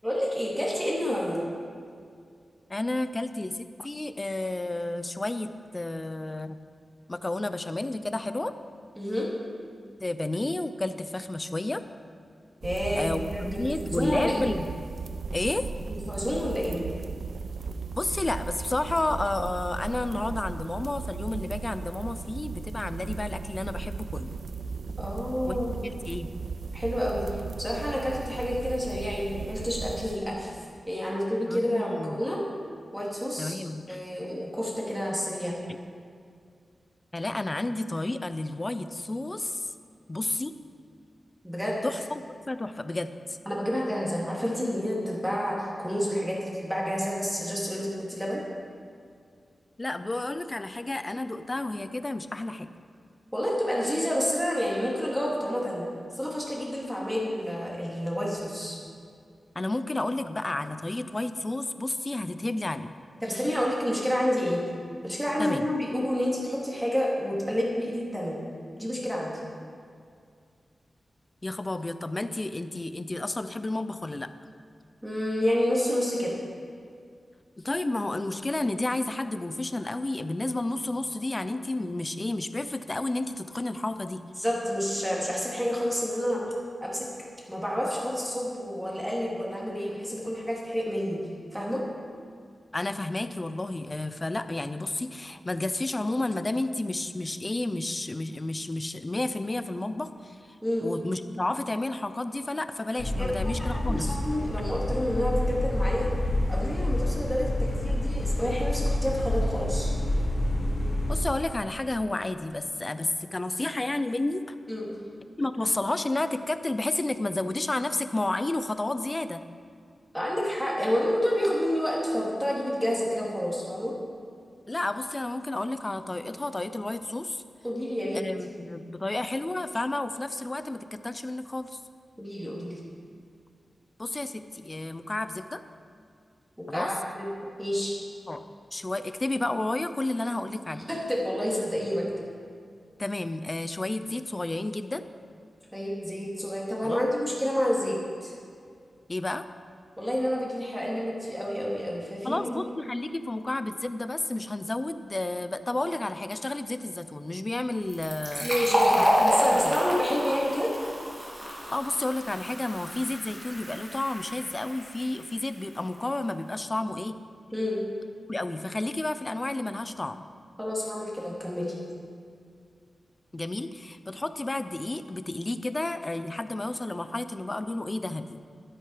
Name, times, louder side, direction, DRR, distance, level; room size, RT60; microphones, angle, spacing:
voice 1, 0.0-1.4 9.0-9.3 12.6-14.5 15.9-16.8 25.0-25.8 26.7-27.3 27.6-30.5 30.9-32.4 32.9-33.5 33.9-35.6 41.4-41.8 43.5-48.4 53.3-55.9 56.1-58.8 63.2-64.6 65.0-68.4 68.7-69.3 75.0-76.3 84.4-86.4 86.8-91.2 91.5-91.8 100.6-100.9 103.2-103.3 103.6-106.1 106.5-109.9 114.7-114.9 120.1-123.9 127.6-128.2 132.2-132.8 136.7-137.3 137.6-137.9 140.7-142.1 145.7-148.3 150.0-152.6 158.4-160.7 167.5-167.8 170.6-171.7, equal, 5° right, -4 dB, 3.1 m, -29 dB
voice 2, 2.7-6.6 7.1-8.5 10.0-11.8 12.9-14.7 15.3-15.7 17.9-24.4 25.5-26.3 31.5-32.3 33.4-34.0 37.1-39.7 40.1-40.5 41.8-43.4 49.8-52.7 59.6-62.9 65.4-65.7 71.4-74.3 77.6-84.2 92.7-100.4 100.8-104.1 111.1-114.6 115.4-119.4 124.7-127.4 128.1-131.8 134.0-135.6 136.7-136.9 138.3-138.5 138.7-140.8 143.0-145.0 146.8-147.0 149.1-149.4 152.2-158.5 159.0-159.7 161.7-167.2 168.3-170.2 173.3-178.4, left 2 dB, 30° left, 11 dB, 0.6 m, -31 dB
sound 1, 12.6-30.2, right 4 dB, 70° right, 0.5 m, -36 dB
sound 2, 103.0-111.2, left 1 dB, 80° left, 2.7 m, -28 dB
Fill (with liquid), 157.9-165.3, equal, 25° right, 2.5 m, -28 dB
12.5 x 10.5 x 5.0 m, 2.2 s
wide cardioid pair, 80°, 0 cm